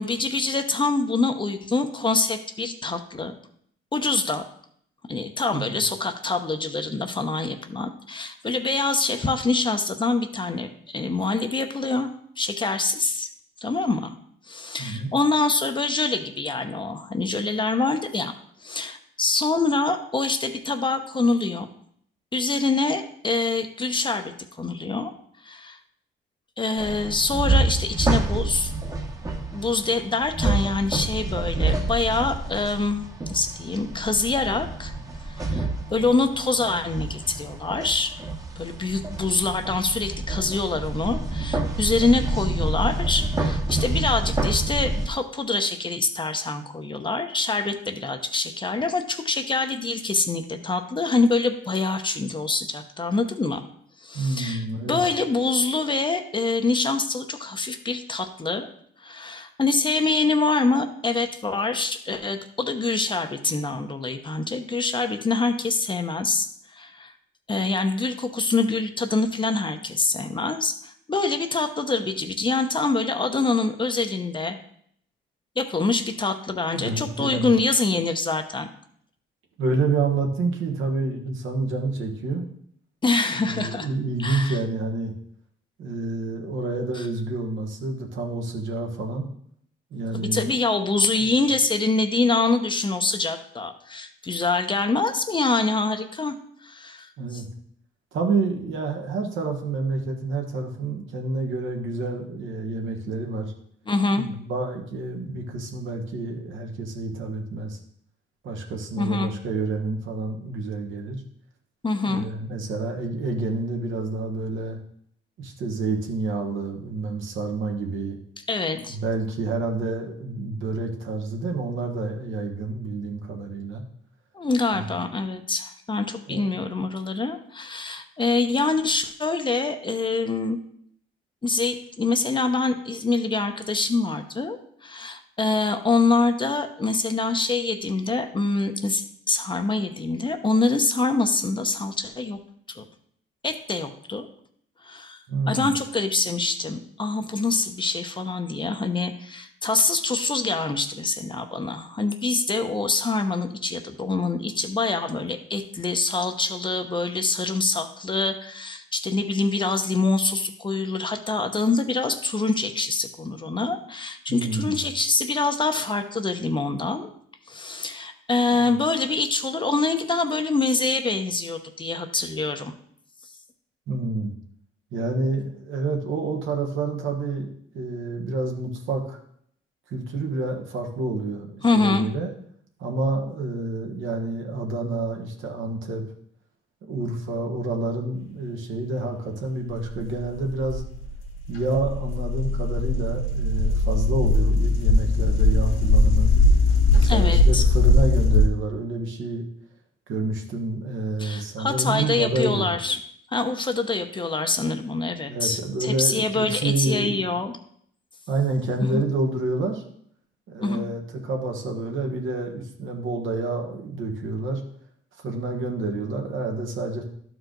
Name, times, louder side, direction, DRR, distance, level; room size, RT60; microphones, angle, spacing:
voice 1, 0.0-3.4 3.9-4.4 5.1-13.3 13.6-14.1 14.5-18.3 18.6-21.7 22.3-24.3 24.6-25.1 25.4-25.8 26.6-28.7 29.5-33.0 33.3-34.9 35.3-38.1 38.6-53.6 54.0-58.7 59.0-67.1 67.5-74.6 75.6-78.7 83.0-83.9 84.2-84.6 87.0-87.1 90.1-96.3 96.6-97.4 103.9-104.3 109.0-109.3 111.8-112.3 118.5-119.0 124.3-130.6 131.4-142.4 142.7-142.8 143.4-144.3 144.8-167.1 167.5-172.7 181.6-182.1 197.0-197.6 201.2-203.0 203.3-207.6 208.9-209.0 210.6-210.9, left 3 dB, 25° left, 7 dB, 0.8 m, -25 dB
voice 2, 14.8-15.1 54.1-55.0 76.7-77.5 79.6-82.5 83.5-85.1 85.8-89.3 89.9-90.5 91.2-91.3 97.2-97.5 98.1-103.5 104.2-107.8 108.4-111.2 112.1-114.8 115.4-118.2 118.9-123.8 124.7-124.9 126.3-126.4 145.3-145.8 164.3-164.8 173.9-174.3 174.9-177.5 177.7-179.2 179.9-182.3 182.8-186.0 186.8-190.8 191.5-196.3 196.9-199.4 200.1-202.7 205.3-207.2 208.3-209.8 210.5-214.6 215.2-217.0, right 3 dB, 80° right, 2 dB, 1.5 m, -28 dB
sound 1, 26.8-45.1, right 2 dB, 15° right, 1.0 m, -27 dB
sound 2, 189.9-198.5, left 2 dB, 90° left, 1.4 m, -19 dB
11.5 x 4.6 x 3.9 m, 0.65 s
cardioid pair, 90°, 20 cm